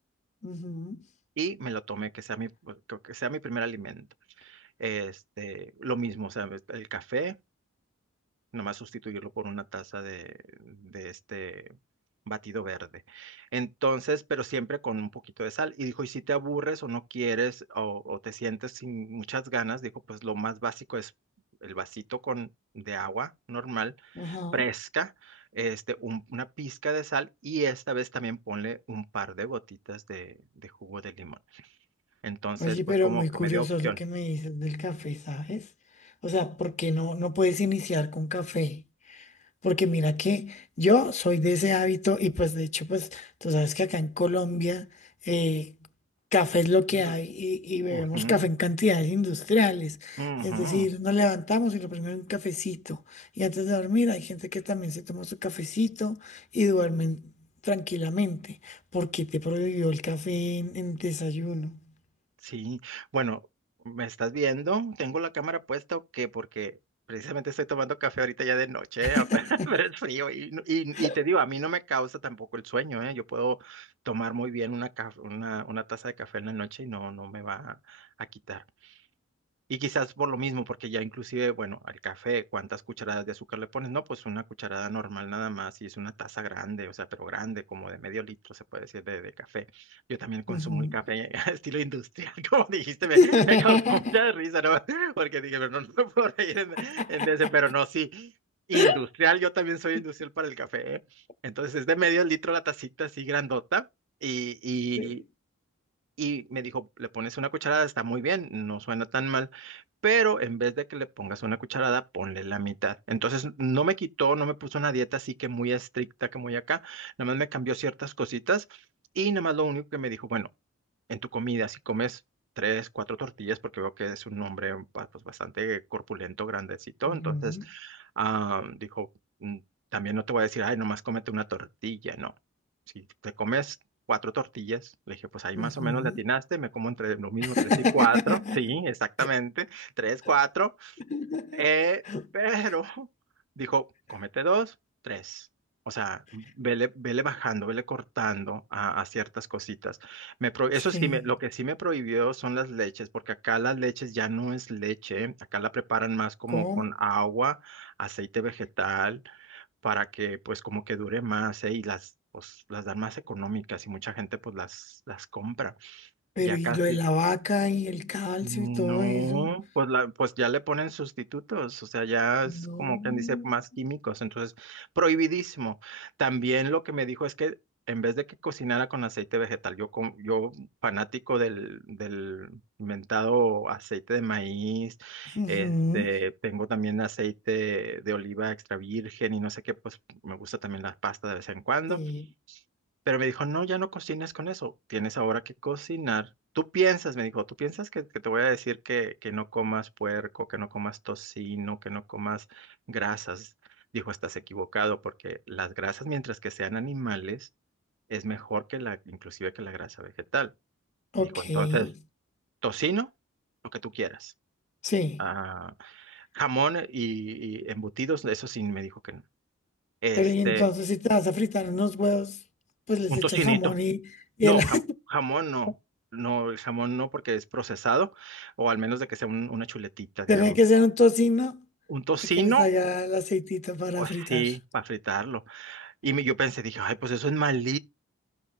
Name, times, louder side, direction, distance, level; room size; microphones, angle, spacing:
voice 1, 0.4-1.0 24.2-24.6 32.6-35.7 36.2-38.8 39.1-39.2 39.6-44.9 45.2-45.7 46.3-57.3 57.6-61.8 69.0-69.3 71.0-71.1 90.5-91.0 93.1-94.0 97.0-97.3 98.7-99.0 105.0-105.1 127.1-127.6 135.5-136.2 137.4-138.6 139.2-139.3 141.1-141.6 142.1-142.2 150.9-151.2 156.5-156.8 166.4-169.6 172.5-173.4 185.3-186.1 191.9-192.2 211.1-211.9 214.8-215.2 220.2-222.4 222.9-224.0 224.4-224.8 230.3-231.6 232.4-234.5, left 3 dB, 35° left, 0.6 m, -26 dB
voice 2, 1.4-4.1 4.4-7.3 8.5-10.3 10.6-11.7 12.3-15.1 15.4-21.1 21.6-22.5 22.7-30.3 30.6-31.6 32.2-34.0 47.9-48.5 50.2-50.9 62.4-63.4 63.8-66.7 67.1-78.1 78.5-78.6 79.7-89.8 90.1-98.3 98.7-101.0 101.4-103.9 104.2-105.2 106.2-118.8 119.2-120.5 121.1-122.2 122.6-129.1 129.4-129.6 129.9-132.3 132.9-133.8 134.1-137.6 137.9-140.9 141.5-142.0 142.3-143.1 143.6-143.8 144.1-144.7 145.0-145.5 145.9-162.1 162.3-166.1 166.4-167.0 168.4-177.5 177.9-192.0 192.5-192.6 193.1-196.3 196.6-203.5 203.9-207.5 208.1-210.5 211.2-211.9 212.6-213.1 213.7-214.3 215.2-219.2 220.0-220.7 223.1-223.7 224.4-224.8 225.1-225.7 226.1-230.6 231.9-232.7 233.9-237.8, right 5 dB, 65° right, 0.6 m, -30 dB
16.0 x 5.8 x 2.5 m
head